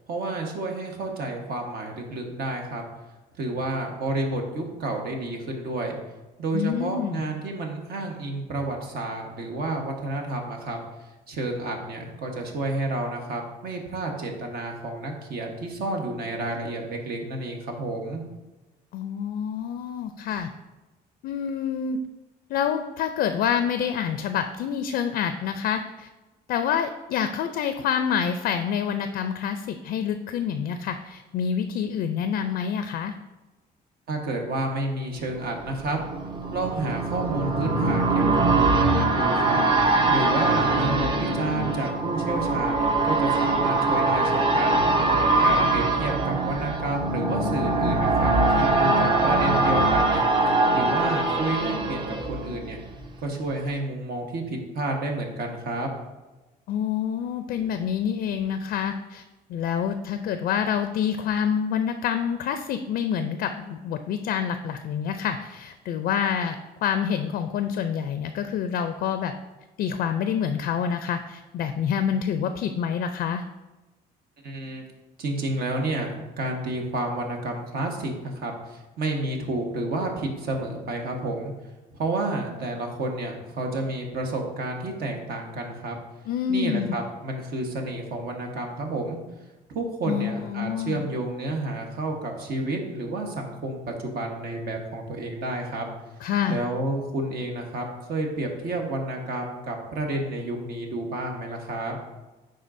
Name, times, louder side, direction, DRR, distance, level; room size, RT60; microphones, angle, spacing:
voice 1, 0.1-2.8 3.4-6.0 6.4-10.8 11.3-18.2 34.1-36.0 36.5-39.6 40.1-52.8 53.2-55.9 74.4-74.8 75.2-81.5 81.9-86.0 86.5-89.2 89.7-95.9 96.5-102.0, right 2 dB, 65° right, 2 dB, 1.2 m, -30 dB
voice 2, 6.5-7.2 18.9-20.5 21.2-22.0 22.5-26.1 26.5-33.2 56.7-59.2 59.5-69.3 69.8-73.5 86.3-87.0 90.1-91.0 96.2-96.6, left 8 dB, 65° left, 9 dB, 0.4 m, -27 dB
sound 1, 35.3-53.1 53.4-53.5, right 2 dB, 30° right, 0.7 m, -23 dB
10.5 x 3.9 x 2.6 m, 1.1 s
cardioid pair, 110°, 17 cm